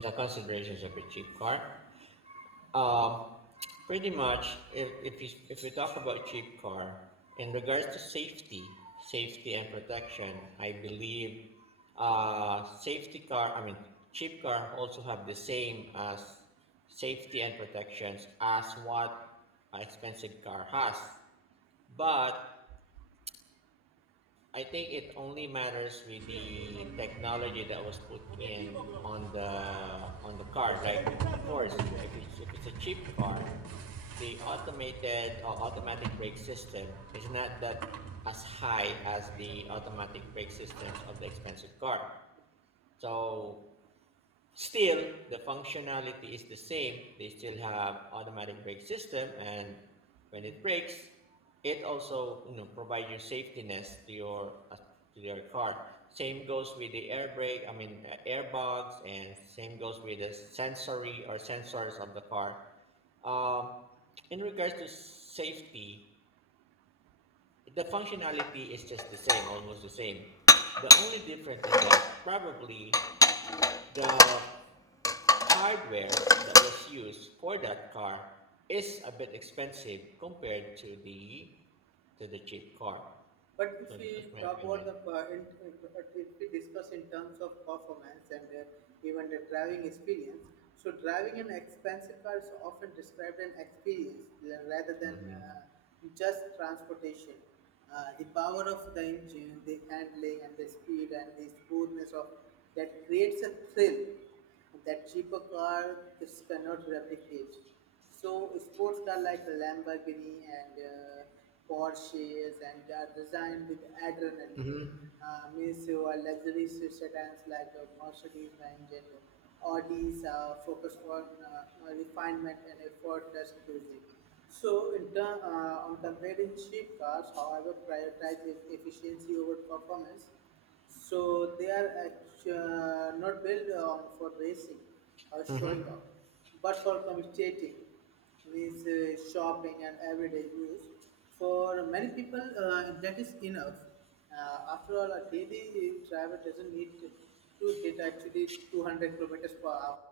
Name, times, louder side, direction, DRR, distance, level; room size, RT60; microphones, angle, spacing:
voice 1, 0.0-1.6 1.9-3.2 3.5-6.9 7.2-11.7 11.9-13.8 14.1-16.4 16.9-19.3 19.7-21.1 21.9-22.3 24.5-31.0 31.5-33.4 34.1-37.7 38.2-40.1 40.3-42.0 43.0-43.6 44.5-49.7 50.3-51.1 51.6-54.8 55.2-62.5 63.2-63.7 64.3-66.0 67.7-70.2 70.8-72.9 73.9-74.4 75.4-78.2 78.7-81.5 82.2-83.0 84.3-84.8 95.0-95.4 114.6-114.9 135.5-135.8 148.5-148.6, right 2 dB, 15° right, 4 dB, 3.1 m, -37 dB
sound 1, 26.2-41.6, right 7 dB, 55° right, 4.2 m, -41 dB
Dishes pots and pans, 68.4-68.5 69.0-69.6 70.5-71.2 71.6-72.1 72.9-74.4 75.0-75.7 76.1-76.8, left 2 dB, 10° left, 1.2 m, -23 dB
voice 2, 83.6-88.7 89.0-90.4 90.8-92.9 93.2-94.2 94.4-95.6 96.2-97.4 97.9-102.3 102.8-104.0 104.9-106.0 106.5-107.5 108.2-111.3 111.7-113.6 113.9-114.6 115.2-119.0 119.6-124.0 124.6-128.8 129.0-130.2 131.1-132.1 132.4-134.8 135.3-136.0 136.6-137.7 138.5-140.8 141.4-143.8 144.3-147.1 147.6-150.0, right 14 dB, 80° right, 11 dB, 2.3 m, -37 dB
26.5 x 15.5 x 8.9 m, 0.95 s
supercardioid pair, 85°, 39 cm